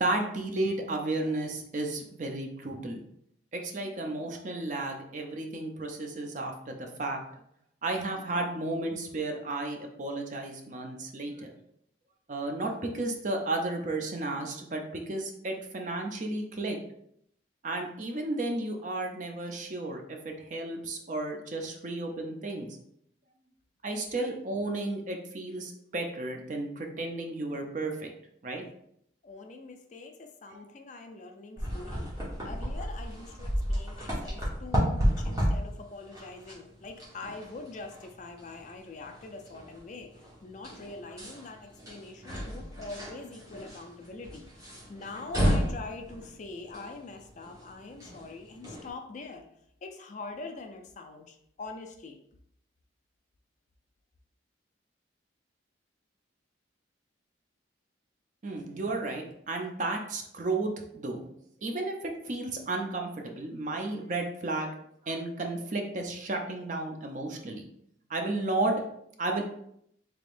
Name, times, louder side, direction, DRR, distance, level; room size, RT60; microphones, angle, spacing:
voice 1, 0.0-3.0 3.5-7.2 7.8-11.5 12.3-16.8 17.6-22.7 23.8-28.1 28.4-28.6 30.5-30.6 58.4-61.3 61.6-62.0 62.2-64.7 65.0-67.6 68.1-68.8 69.2-69.4, right 2 dB, 40° right, 3 dB, 0.5 m, -33 dB
voice 2, 29.2-32.1 32.4-44.6 44.9-49.5 49.8-52.2, left 3 dB, 40° left, 4 dB, 0.3 m, -44 dB
sound 1, 31.6-48.9, equal, 20° right, 1.0 m, -33 dB
3.5 x 3.4 x 2.5 m, 0.72 s
head